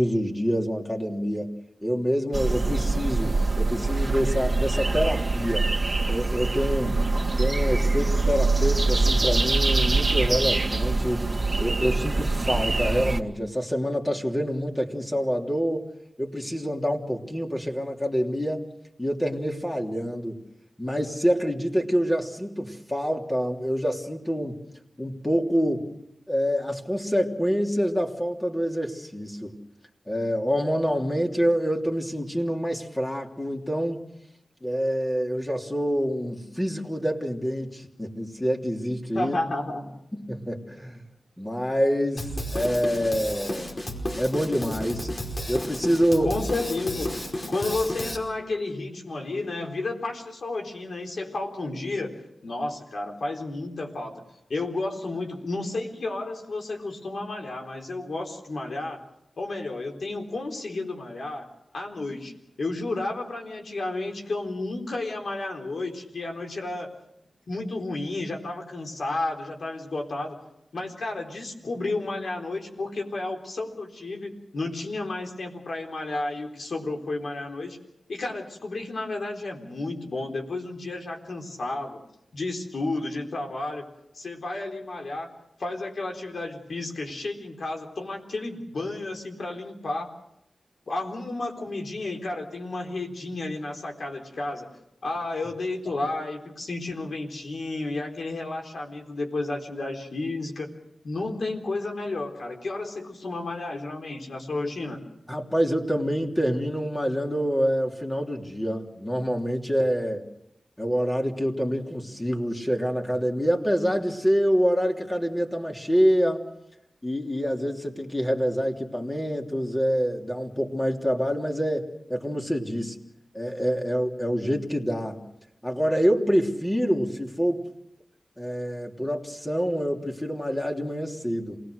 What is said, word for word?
todos os dias uma academia. Eu mesmo, eu preciso, eu preciso dessa, dessa terapia. Eu, eu tenho, tenho um efeito terapêutico assim para mim, muito relevante. Eu, eu sinto falta, realmente. Essa semana está chovendo muito aqui em Salvador. Eu preciso andar um pouquinho para chegar na academia e eu terminei falhando. Mas se acredita que eu já sinto falta, eu já sinto um pouco é, as consequências da falta do exercício. É, hormonalmente, eu estou me sentindo mais fraco, então é, eu já sou um físico dependente, se é que existe isso. Mas é, é bom demais. Eu preciso... Com certeza. Quando você entra naquele ritmo ali, né, vira parte da sua rotina, e você falta um dia, nossa, cara, faz muita falta. Eu gosto muito, não sei que horas que você costuma malhar, mas eu gosto de malhar, ou melhor, eu tenho conseguido malhar à noite. Eu jurava pra mim antigamente que eu nunca ia malhar à noite, que a noite era muito ruim, já tava cansado, já tava esgotado. Mas, cara, descobri o malhar à noite porque foi a opção que eu tive. Não tinha mais tempo para ir malhar e o que sobrou foi malhar à noite. E, cara, descobri que, na verdade, é muito bom. Depois de um dia já cansado de estudo, de trabalho, você vai ali malhar, faz aquela atividade física, chega em casa, toma aquele banho, assim, para limpar, arruma uma comidinha e, cara, tem uma redinha ali na sacada de casa. Ah, eu deito lá e fico sentindo o ventinho e aquele relaxamento depois da atividade física. Não tem coisa melhor, cara. Que horas você costuma malhar, geralmente, na sua rotina? Rapaz, eu também termino malhando é, o final do dia. Normalmente é, é o horário que eu também consigo chegar na academia, apesar de ser o horário que a academia está mais cheia e, e às vezes você tem que revezar equipamentos, é, dá um pouco mais de trabalho, mas é, é como você disse. É, é, é, o, é o jeito que dá. Agora, eu prefiro, se for é, por opção, eu prefiro malhar de manhã cedo.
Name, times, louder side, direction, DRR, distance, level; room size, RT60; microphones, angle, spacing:
voice 1, 0.0-1.5 1.8-5.7 6.1-7.0 7.4-11.3 11.6-15.8 16.2-18.7 19.0-20.4 20.8-24.6 25.0-25.9 26.3-29.5 30.1-34.0 34.6-39.4 40.1-41.0 41.4-43.7 44.2-45.2 45.5-46.3 105.3-110.3 110.8-116.4 117.0-123.0 123.3-125.2 125.6-127.6 128.4-131.6, equal, 15° left, 1 dB, 3.3 m, -26 dB
sound 1, 2.3-13.2, right 3 dB, 35° right, 1.8 m, -24 dB
voice 2, 39.1-39.9 42.3-42.4 46.2-47.2 47.5-54.2 54.5-59.0 59.4-61.5 61.7-62.3 62.6-66.9 67.5-70.4 70.7-77.8 78.1-82.0 82.3-83.9 84.1-85.3 85.6-90.1 90.9-94.7 95.0-100.7 101.0-105.0, left 2 dB, 75° left, 3 dB, 3.9 m, -32 dB
Drum kit, 42.2-48.2, left 1 dB, 45° left, 5.0 m, -32 dB
28.0 x 19.0 x 6.6 m, 0.81 s
cardioid pair, 55°, 0 cm